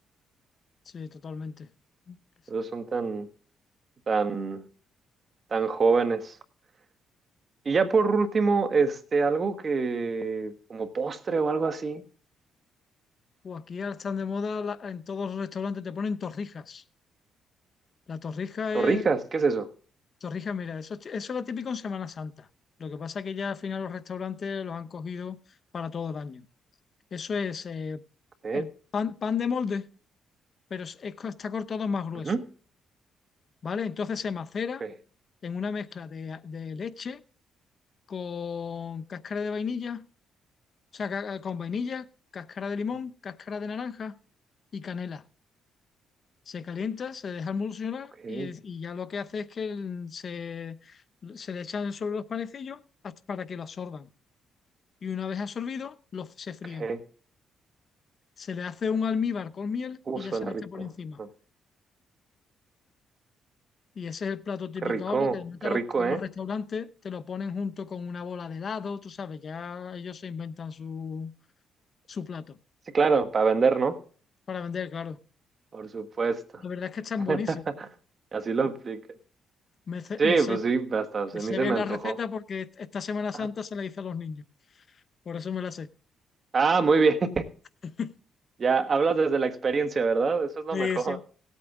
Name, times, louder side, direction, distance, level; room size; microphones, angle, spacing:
voice 1, 0.9-1.7 2.1-2.2 13.4-16.8 18.1-19.1 20.2-22.5 22.8-25.4 25.7-26.5 27.1-28.0 28.5-28.7 28.9-29.9 30.7-32.3 33.6-34.8 35.4-37.2 38.1-40.0 40.9-42.1 42.3-44.1 44.7-45.2 46.5-54.1 55.0-56.9 58.4-61.2 64.0-71.3 72.1-72.6 74.5-75.2 76.6-77.6 79.9-80.6 81.3-84.4 85.3-85.9 87.8-88.1 90.7-91.2, left 5 dB, 45° left, 0.8 m, -33 dB
voice 2, 2.5-3.3 4.1-4.6 5.5-6.3 7.6-12.0 18.7-19.7 28.4-28.7 32.2-32.4 48.2-48.5 56.8-57.0 60.1-60.9 61.2-61.3 64.8-65.4 65.6-66.2 72.9-74.0 75.7-76.6 77.3-77.6 78.3-79.0 80.2-82.2 86.5-87.5 88.6-91.2, right 4 dB, 40° right, 1.4 m, -25 dB
17.0 x 8.4 x 3.6 m
cardioid pair, 90°, 0 cm